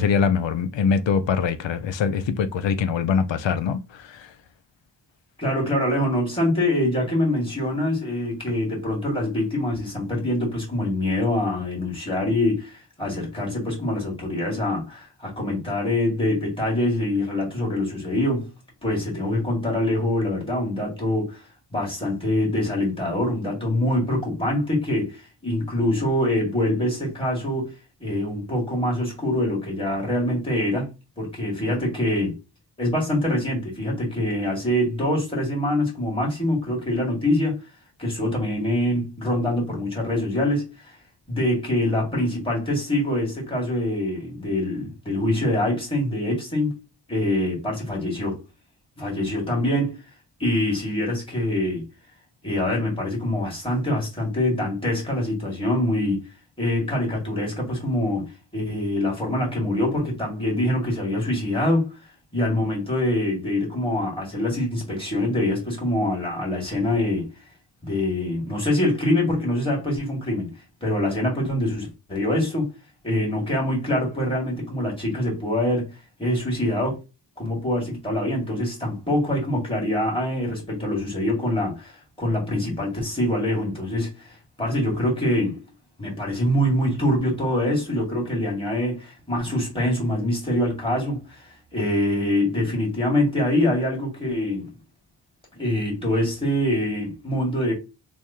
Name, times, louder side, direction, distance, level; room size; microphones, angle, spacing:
voice 1, 0.0-4.3, left 6 dB, 90° left, 0.6 m, -23 dB
voice 2, 5.4-18.5 18.8-21.4 21.7-27.7 28.0-30.9 31.2-32.4 32.8-37.5 38.0-41.0 41.3-46.7 47.1-48.4 49.0-50.0 50.4-51.8 52.4-56.2 56.6-61.9 62.3-67.3 67.8-70.5 70.8-72.7 73.0-75.9 76.2-77.0 77.4-85.6 86.0-94.7 95.6-97.7, left 1 dB, 10° left, 2.0 m, -24 dB
3.5 x 3.1 x 2.8 m
wide cardioid pair, 100°, 43 cm